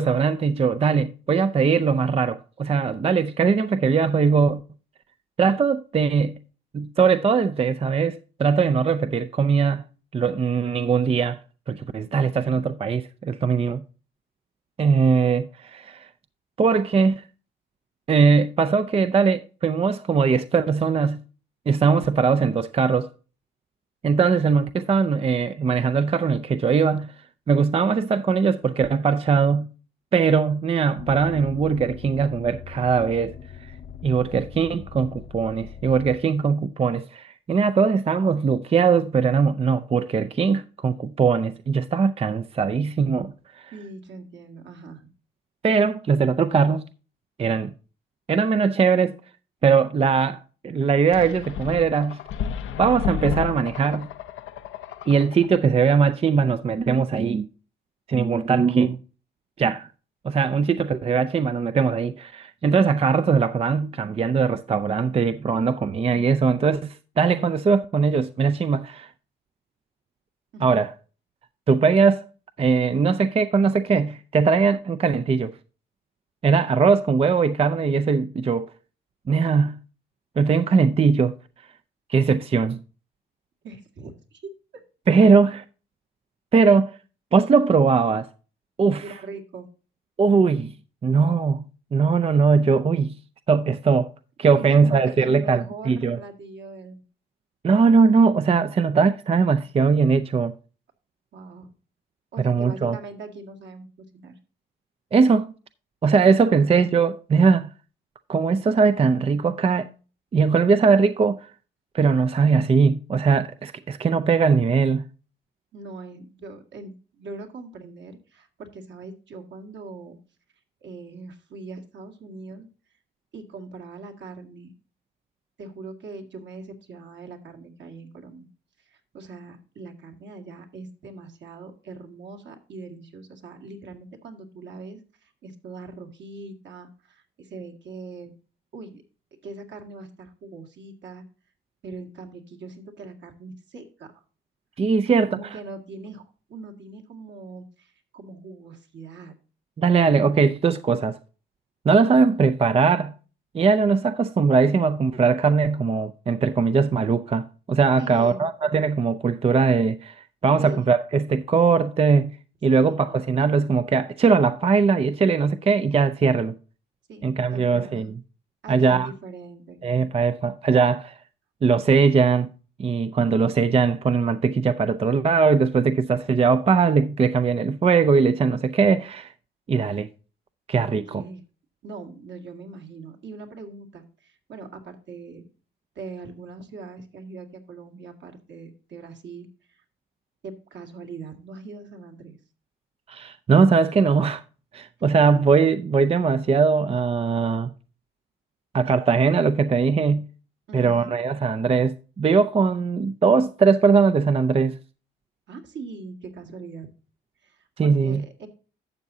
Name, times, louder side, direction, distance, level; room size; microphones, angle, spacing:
voice 1, 0.0-4.6 5.4-6.4 6.7-9.8 10.1-11.4 11.7-13.8 14.8-16.1 16.6-17.2 18.1-21.2 21.7-23.1 24.0-27.1 27.5-29.7 30.1-33.3 34.0-43.3 43.6-43.7 45.6-46.8 47.4-47.7 48.3-49.2 49.6-52.2 52.8-54.1 55.1-57.5 58.1-59.0 59.6-59.9 60.2-69.1 70.6-70.9 71.7-72.3 72.6-75.5 76.4-78.7 79.3-79.8 80.4-81.4 82.1-82.8 85.1-85.6 86.5-86.9 87.3-88.3 88.8-89.0 90.2-90.7 91.0-91.7 91.9-93.2 93.5-94.1 94.4-96.2 97.6-100.5 102.4-103.0 105.1-105.5 106.0-107.7 108.3-109.9 110.3-111.4 111.9-115.0 144.8-145.4 149.8-151.2 151.9-153.1 153.5-162.4 162.6-166.5 167.2-168.1 168.7-169.1 169.8-171.1 171.6-172.5 172.8-179.3 179.7-180.1 180.7-181.2 193.1-194.4 194.7-197.7 198.7-200.3 200.7-204.8 207.8-208.2, right 5 dB, 30° right, 0.4 m, -20 dB
voice 2, 12.0-12.3 37.9-38.1 43.7-45.1 70.5-70.8 83.6-84.8 89.0-89.7 94.4-97.0 101.3-101.7 102.3-104.4 106.2-106.7 115.7-120.2 120.8-122.7 123.3-124.7 125.6-128.5 128.8-138.3 138.7-139.0 139.4-141.2 141.8-144.1 145.0-149.3 158.0-158.5 160.6-160.8 162.7-163.2 167.1-168.0 168.6-169.8 180.9-181.4 181.8-185.5 186.0-189.8 190.4-192.4 195.3-195.5 200.7-201.1 205.5-206.9 207.4-208.5, right 3 dB, 65° right, 2.0 m, -41 dB
sound 1, 31.0-36.2, left 7 dB, 45° left, 0.7 m, -41 dB
sound 2, 51.1-55.7, left 9 dB, 80° left, 0.7 m, -32 dB
12.0 x 7.2 x 2.7 m
cardioid pair, 90°, 20 cm